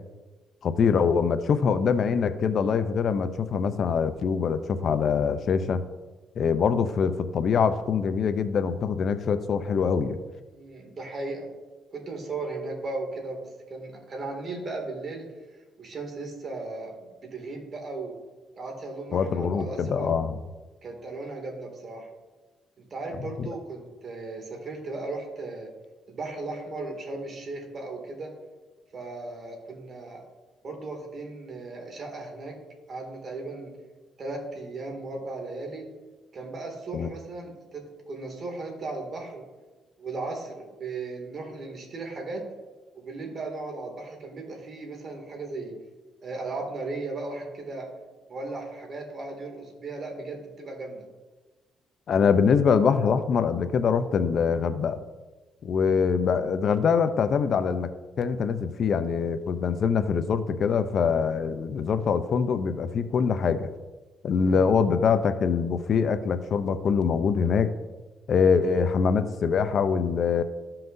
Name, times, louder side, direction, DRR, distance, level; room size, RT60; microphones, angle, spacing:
voice 1, 0.6-5.8 6.4-10.2 19.1-20.3 23.4-23.5 36.9-37.1 52.1-55.0 55.6-57.9 58.2-63.7 64.2-67.7 68.3-70.4, left 6 dB, 60° left, 11 dB, 0.5 m, -24 dB
voice 2, 10.5-11.5 11.9-15.3 15.8-18.1 18.5-20.1 20.8-22.1 22.8-25.7 26.1-28.3 28.9-30.2 30.6-32.6 32.9-33.7 34.2-35.9 36.3-39.4 40.0-42.5 43.0-45.7 46.2-47.9 48.3-51.1 64.4-64.7, right 3 dB, 50° right, 2 dB, 2.3 m, -36 dB
14.0 x 5.8 x 2.6 m, 1.2 s
cardioid pair, 90°, 0 cm